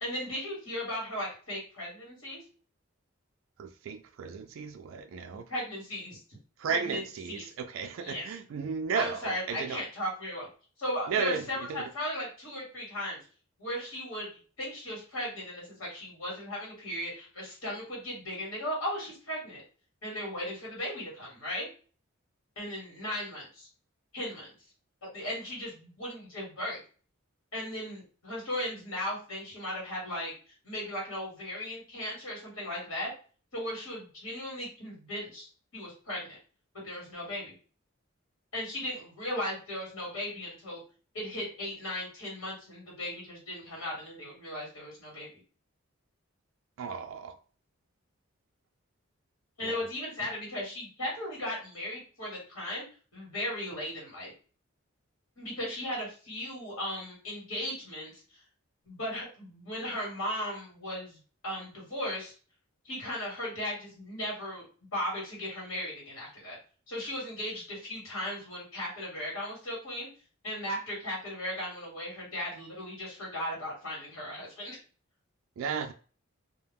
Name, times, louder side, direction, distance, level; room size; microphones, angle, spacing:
voice 1, 0.0-2.4 5.3-6.2 6.7-7.0 7.3-7.4 8.0-8.2 9.0-10.5 10.8-13.2 13.6-14.3 14.6-19.6 20.0-21.7 22.6-23.7 24.1-24.5 25.0-26.8 27.5-30.3 30.6-33.1 33.5-35.5 35.7-36.4 36.8-37.5 38.5-40.8 41.1-45.4 49.6-52.8 53.1-54.3 55.4-58.4 58.8-61.2 61.4-62.3 62.8-64.6 64.9-66.6 66.9-70.1 70.4-74.8, left 1 dB, 80° left, 1.4 m, -36 dB
voice 2, 3.6-5.5 6.6-9.8 11.1-11.9 46.8-47.4 49.6-49.8 75.6-75.9, right 6 dB, 75° right, 0.3 m, -34 dB
2.3 x 2.2 x 3.4 m
head